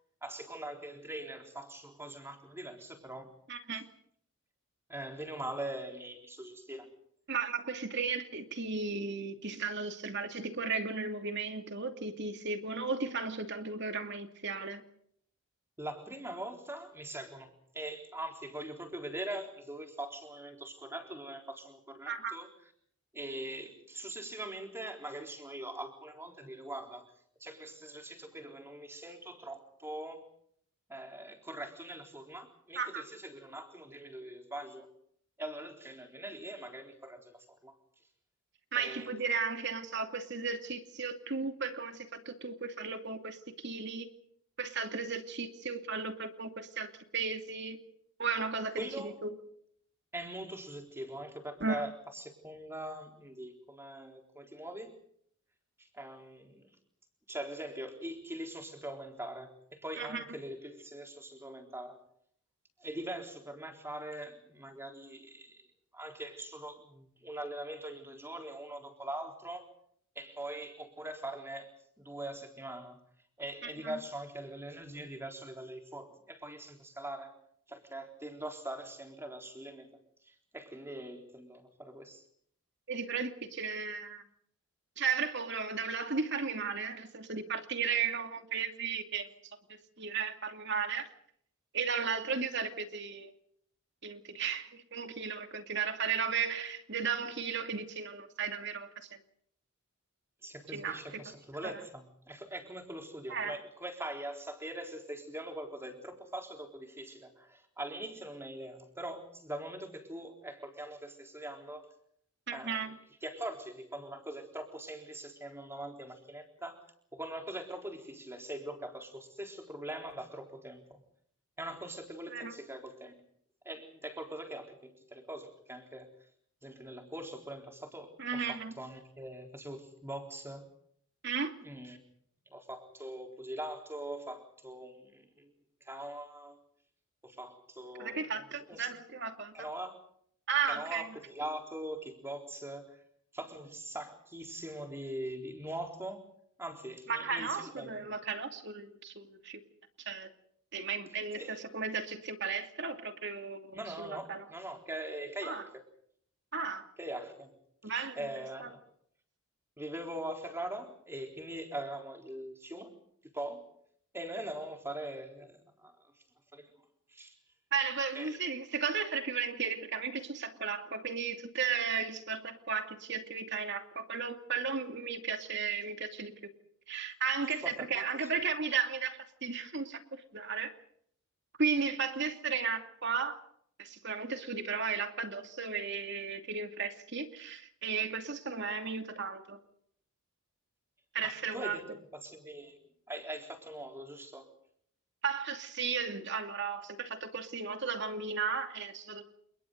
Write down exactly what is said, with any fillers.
a seconda anche del trainer faccio cose un attimo diverse, però mm-hmm. eh, bene o male mi, mi so gestire. Ma, ma questi trainer ti, ti, ti stanno ad osservare, cioè ti correggono il movimento, ti, ti seguono o ti fanno soltanto un programma iniziale? La prima volta mi seguono e anzi voglio proprio vedere dove faccio un movimento scorretto, dove ne faccio uno corretto uh-huh. e successivamente magari sono io alcune volte a dire guarda c'è questo esercizio qui dove non mi sento troppo eh, corretto nella forma, mi uh-huh. potresti seguire un attimo, dirmi dove sbaglio? E allora il trainer viene lì e magari mi corregge la forma. Ma e... ti può dire anche, non so, questo esercizio tu, per come sei fatto tu, puoi farlo con questi chili, quest'altro esercizio, farlo per, con questi altri pesi, o è una cosa che decidi tu? È molto soggettivo, anche perché mm. a seconda di come, come ti muovi, um, cioè ad esempio i chili sono sempre a aumentare e poi mm-hmm. anche le ripetizioni sono sempre a aumentare. È diverso per me fare magari anche solo un allenamento ogni due giorni, uno dopo l'altro, e poi oppure farne due a settimana. È, è diverso anche a livello di energia, è diverso a livello di forma. E poi è sempre scalare, perché tendo a stare sempre verso il limite. E quindi tendo a fare questo. Vedi, però è difficile. Cioè avrei paura da un lato di farmi male, nel senso di partire con pesi che non so gestire, farmi male. E dall'altro di usare pesi inutili, un chilo, e continuare a fare robe da un chilo che dici no, non stai davvero facendo. Si acquisisce consapevolezza. È, è come con lo studio, eh. come, come fai a sapere se stai studiando qualcosa di troppo facile o troppo difficile? All'inizio non hai idea, però dal momento che tu è qualche anno che stai studiando, uh-huh. eh, ti accorgi di quando una cosa è troppo semplice, stai andando avanti a macchinetta, o quando una cosa è troppo difficile, sei bloccata sullo stesso problema da troppo tempo. È una consapevolezza che si crea col tempo ed è qualcosa che applica in tutte le cose, perché anche ad esempio nella corsa oppure in passato mm-hmm. ho fatto anche, facevo kickbox, mm. Mm, ho fatto pugilato, ho fatto canoa, ho fatto... Cosa che hai fatto? L'ultima cosa. Canoa, ah, canoa okay. pugilato, kickbox, ho fatto un sacchissimo di, di nuoto, anzi... Ma canoa, ma canoa sul, sul fiume, cioè... Sì, ma in, nel senso come esercizio in palestra o proprio no, no, no, no, no, no, kayak. Ah, kayak. Ah. Eh, vivevo a Ferrara e quindi avevamo il fiume, il Po, e noi andavamo a fare a fare canoa. Bene, eh. sì, queste cose le farei più volentieri perché a me piace un sacco l'acqua, quindi tutti gli sport acquatici, attività in acqua, quello, quello mi piace, mi piace di più. Anche, se perché, anche perché mi dà, mi dà fastidio un sacco sudare, quindi il fatto di essere in acqua, sicuramente sudi, però hai l'acqua addosso e ti rinfreschi, e questo secondo me mi aiuta tanto per essere uguale. Hai, hai fatto nuoto, giusto? Fatto sì, allora ho sempre fatto corsi di nuoto da bambina e sono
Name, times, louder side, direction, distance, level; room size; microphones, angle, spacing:
voice 1, 0.2-3.3 3.7-3.8 4.9-6.9 15.8-22.5 23.1-27.1 27.4-30.3 30.9-34.9 35.4-37.7 38.8-39.2 48.8-49.2 50.1-55.0 55.8-56.7 57.3-62.0 62.8-65.7 65.9-69.7 70.2-71.7 72.0-73.0 73.4-77.4 77.7-80.0 80.2-82.3 100.4-111.8 112.5-116.8 117.1-120.9 121.6-123.3 123.7-126.1 126.6-130.6 131.6-132.0 132.5-135.5 135.8-136.6 137.2-138.9 139.5-139.9 140.7-142.9 143.3-146.3 146.6-147.9 151.4-151.6 153.7-155.6 157.0-157.5 158.2-158.8 159.8-163.0 163.3-163.7 164.1-165.9 166.5-166.7 167.1-167.4 168.1-168.4 177.4-178.1 191.2-191.8 192.2-192.8 193.1-194.5, right 1 dB, 10° right, 4.0 m, -42 dB
voice 2, 3.5-3.9 7.3-14.8 22.1-22.4 32.7-33.0 38.7-43.4 43.6-44.1 44.6-47.8 48.2-49.4 51.6-51.8 60.0-60.2 73.8-74.0 82.9-84.2 85.0-89.3 90.0-91.1 91.7-93.3 94.0-99.2 100.7-101.0 101.6-101.8 103.3-103.6 112.5-113.0 122.3-122.5 128.2-128.7 131.2-131.5 138.0-139.5 140.5-141.2 147.1-149.6 150.1-150.3 150.7-154.4 155.4-155.6 156.5-156.8 157.8-158.3 158.6-158.7 167.7-176.3 176.9-180.7 181.6-183.4 183.8-189.6 191.1-191.8 195.2-199.2, right 5 dB, 55° right, 2.6 m, -35 dB
29.5 x 28.5 x 4.0 m
head